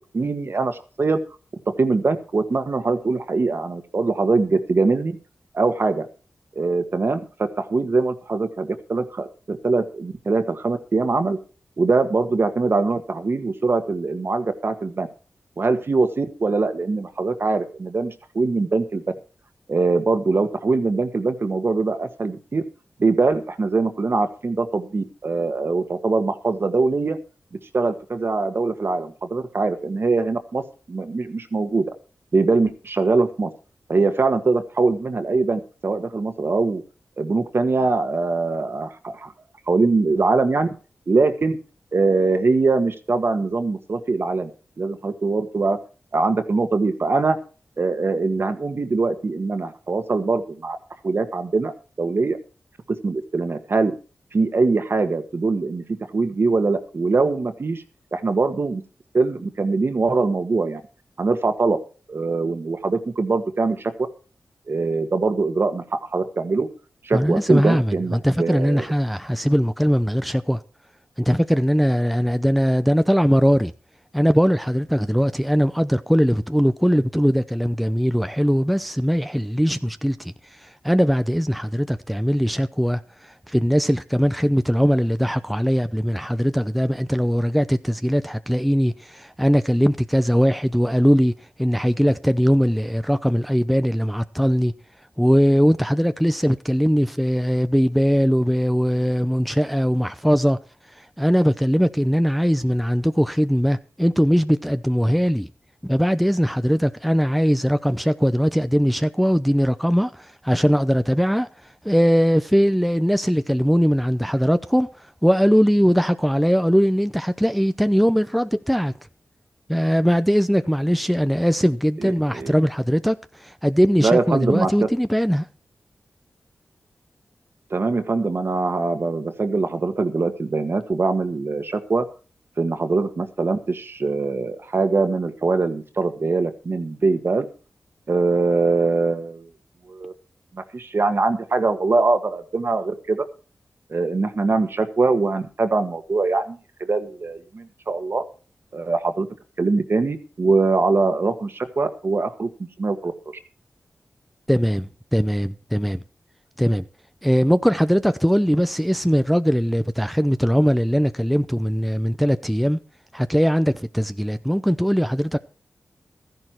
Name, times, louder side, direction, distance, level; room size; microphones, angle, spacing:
voice 1, 0.1-1.2 1.8-5.1 5.5-6.1 6.5-11.4 11.8-15.1 15.6-19.0 19.7-22.7 23.0-27.2 27.7-30.6 30.9-31.9 32.3-33.5 33.9-36.8 37.2-39.3 39.7-40.7 41.1-41.6 41.9-44.5 44.8-45.8 46.1-47.4 47.8-50.8 51.0-52.4 53.0-53.9 54.3-55.8 56.1-57.8 58.1-58.8 59.1-60.8 61.2-61.8 62.1-63.9 64.7-66.7 67.0-68.9 122.0-122.5 124.0-124.9 127.7-132.1 132.6-137.5 138.1-139.5 139.9-140.1 140.5-143.2 143.9-148.2 148.7-149.3 149.6-152.5 152.8-153.4, right 3 dB, 55° right, 1.7 m, -22 dB
voice 2, 67.1-70.6 71.2-73.7 74.1-80.3 80.6-91.3 91.6-94.7 95.2-100.6 101.2-105.5 105.8-111.5 111.8-114.9 115.2-118.9 119.7-123.2 123.4-125.5 154.5-156.0 156.6-156.8 157.2-162.8 163.1-165.4, equal, ahead, 0.7 m, -20 dB
13.5 x 11.0 x 4.6 m
cardioid pair, 55°, 5 cm